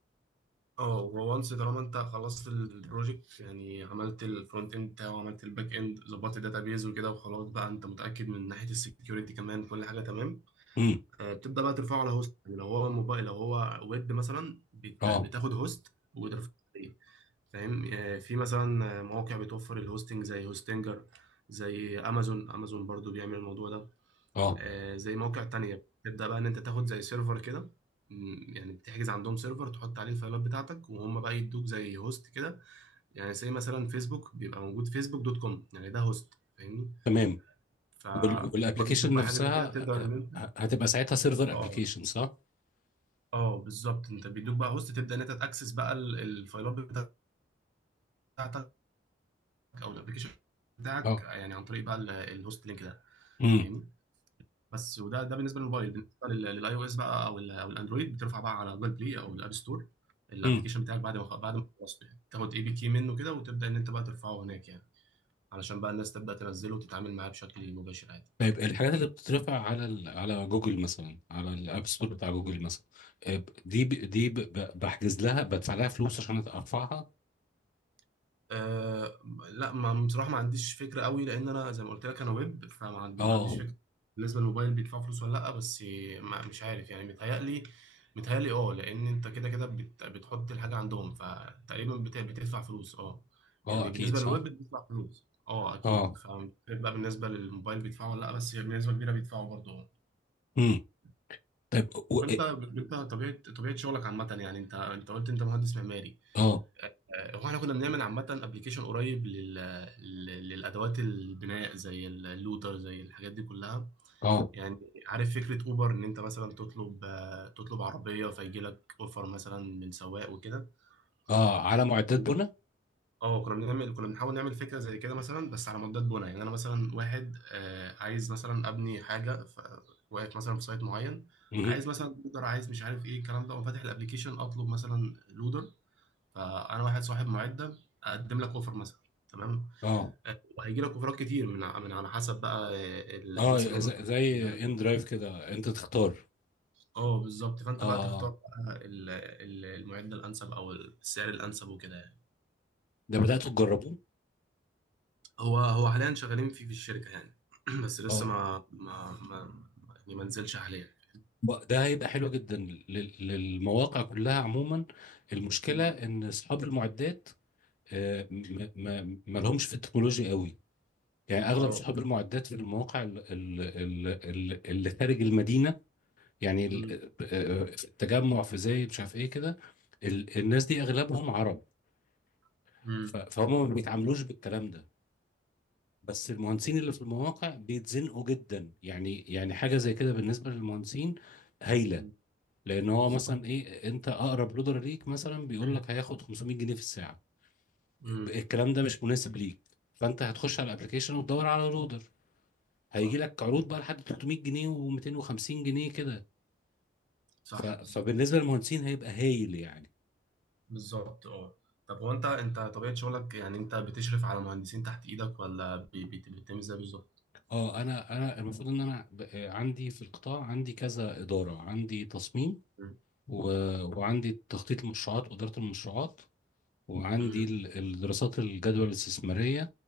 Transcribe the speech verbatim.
اه، هو وانس طالما انت خلصت البروجكت، يعني عملت الفرونت اند بتاعه وعملت الباك اند، ظبطت الداتابيز وكده وخلاص، بقى انت متاكد من ناحيه السكيورتي كمان كل حاجه تمام. امم. آه، بتبدا بقى ترفعه على هوست. يعني لو هو موبايل، لو هو ويب مثلا، بت- اه. بتاخد هوست وترفعه عليه. فاهم؟ آه، في مثلا مواقع بتوفر الهوستنج زي هوستنجر، زي امازون. امازون برضو بيعمل الموضوع ده. اه. آه، زي مواقع تانية تبدأ بقى إن أنت تاخد زي سيرفر كده. م، يعني بتحجز عندهم سيرفر تحط عليه الفايلات بتاعتك، وهم بقى يدوك زي هوست كده. يعني زي مثلا فيسبوك بيبقى موجود فيسبوك دوت كوم، يعني ده هوست. فاهمني؟ تمام. فبرضه والابلكيشن بتبقى حاجة زي كده نفسها تقدر إن أنت. آه، هتبقى ساعتها سيرفر اه، ابلكيشن صح؟ اه، بالظبط. انت بيدوك بقى هوست تبدا ان انت تاكسس بقى ال- الفايلات بتاعتك، او الابلكيشن بتاعك، اه. يعني عن طريق بقى ال- الهوست لينك ده. امم. فاهمني؟ بس وده ده بالنسبه للموبايل. بالنسبه للاي او اس بقى، او ال او الاندرويد، بترفع بقى على جوجل بلاي او الاب ستور امم. الابلكيشن بتاعك بعد ما بعد ما خلصته. يعني تاخد اي بي كي منه كده، وتبدا ان انت بقى ترفعه هناك يعني، علشان بقى الناس تبدا تنزله وتتعامل معاه بشكل مباشر عادي. طيب الحاجات اللي بتترفع على ال... على جوجل مثلا، على الاب ستور بتاع جوجل مثلا، آه، دي ب... دي ب... ب- بحجز لها، بدفع لها فلوس عشان ارفعها؟ أه، لا، ما بصراحه ما عنديش فكره قوي، لان انا زي ما قلت لك انا ويب، فما عندي ما عنديش اه. فكره بالنسبه للموبايل بيدفعوا فلوس ولا لا. بس ما مش عارف يعني، متهيألي متهيألي اه، لان انت كده كده بت- بتحط الحاجه عندهم، فتقريبا بت- بتدفع فلوس اه. اه يعني اكيد بالنسبه للويب صح. بتدفع فلوس اه اكيد. اه. فبقى بالنسبه للموبايل بيدفعوا ولا لا، بس بنسبه كبيره بيدفعوا برضه اه. امم. طيب و... طب انت انت طبيعه طبيعه شغلك عامه، يعني انت انت قلت انت مهندس معماري. اه. آه، هو احنا كنا بنعمل عامة ابلكيشن قريب لل... لل- للأدوات البناء، زي اللودر، زي الحاجات دي كلها. اه. يعني عارف فكرة أوبر، إن أنت مثلا تطلب آه، تطلب عربية فيجي لك أوفر مثلا من سواق وكده. اه على معدات بنا. اه، كنا بنعمل كنا بنحاول نعمل فكرة زي كده مثلا، بس على معدات بناء. يعني أنا مثلا واحد آه، عايز مثلا أبني حاجة، ف- واقف مثلا في سايت معين، مهم. عايز مثلا لودر، عايز مش عارف ايه الكلام ده، وفاتح الابلكيشن اطلب مثلا لودر. فانا واحد صاحب معده، اقدم لك اوفر مثلا. تمام. اه. آه، وهيجي لك اوفرات كتير من ع- من على حسب بقى آه، الناس اللي اه هم زي, زي ان درايف كده انت تختار. اه، بالظبط. فانت بقى تختار اه. بقى ال- ال- المعده الانسب او السعر الانسب وكده يعني. ده بدأتوا تجربوه؟ هو هو حاليا شغالين فيه في الشركه يعني. بس لسه اه. ما ما ما يعني ما نزلش حاليا. ده هيبقى حلو جدا لل- للمواقع كلها عموما. المشكلة ان اصحاب المعدات آه، ما ما ما لهمش في التكنولوجيا قوي. يعني اغلب اه. اصحاب المعدات في المواقع ال- ال- ال- ال- اللي خارج المدينة، يعني ال- مم. آه، في التجمع في زايد مش عارف ايه كده، ال- الناس دي اغلبهم عرب. ف- مم. فهم ما بيتعاملوش بالكلام ده. بس المهندسين اللي في المواقع بيتزنقوا جدا، يعني يعني حاجه زي كده بالنسبه للمهندسين هايله. مم. لان هو مثلا ايه، انت اقرب لودر ليك مثلا بيقول لك هياخد خمسمائة جنيه في الساعه. مم. الكلام ده مش مناسب ليك. فانت هتخش على الابلكيشن وتدور على لودر، هيجي صح. لك عروض بقى لحد تلتمية جنيه و250 جنيه كده. ف- صح. بالظبط. فبالنسبه للمهندسين هيبقى هايل يعني. بالظبط اه. طب هو انت انت طبيعة شغلك، يعني انت بتشرف على مهندسين تحت ايدك، ولا بي- بت- بتعمل ازاي بالظبط؟ اه انا انا المفروض ان انا ب- عندي في القطاع عندي كذا اداره، عندي تصميم مم. و... وعندي تخطيط المشروعات واداره المشروعات، وعندي مم. ال- الدراسات الجدوى الاستثماريه،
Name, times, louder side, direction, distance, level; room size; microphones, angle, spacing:
voice 1, 0.8-10.4 10.7-10.8 11.2-15.8 16.1-16.5 16.7-17.2 17.5-23.9 24.6-27.7 28.1-36.2 36.6-37.0 38.0-38.5 38.8-40.5 41.5-41.8 43.3-47.1 48.4-48.7 49.7-50.4 50.8-53.8 54.7-59.9 60.3-64.8 65.5-68.2 72.4-72.5 78.5-83.7 84.2-93.2 93.7-95.2 95.5-99.9 102.2-106.1 106.8-113.9 114.5-120.7 123.2-129.8 130.1-131.3 131.6-135.7 136.3-138.9 139.3-139.9 140.2-143.9 144.3-144.6 146.9-152.1 155.4-157.3 157.7-161.2 165.7-165.9 171.6-171.8 176.7-176.9 182.8-183.1 191.9-192.1 193.3-193.4 195.6-195.8 198.0-198.3 203.0-203.1 207.5-208.0 210.7-211.5 211.9-217.0 222.8-222.9 227.2-227.5, right 4 dB, 85° right, 0.4 m, -35 dB
voice 2, 37.1-37.4 38.2-39.7 40.0-40.1 40.4-42.3 51.0-51.2 53.4-53.7 60.4-60.6 68.4-77.0 83.2-83.6 93.7-94.4 95.8-96.1 100.6-100.8 101.7-102.4 106.3-106.6 114.2-114.5 121.3-122.5 131.5-131.8 139.8-140.1 143.4-146.2 147.8-148.2 153.1-154.0 158.1-158.3 161.4-167.2 167.9-170.5 171.3-175.7 176.4-179.7 180.0-181.6 183.1-184.8 186.1-192.0 192.7-197.1 198.2-199.5 200.0-202.0 202.9-206.2 207.6-209.9 217.5-222.6 223.3-226.1 226.9-229.7, left 4 dB, 45° left, 0.4 m, -31 dB
2.9 x 2.0 x 2.6 m
head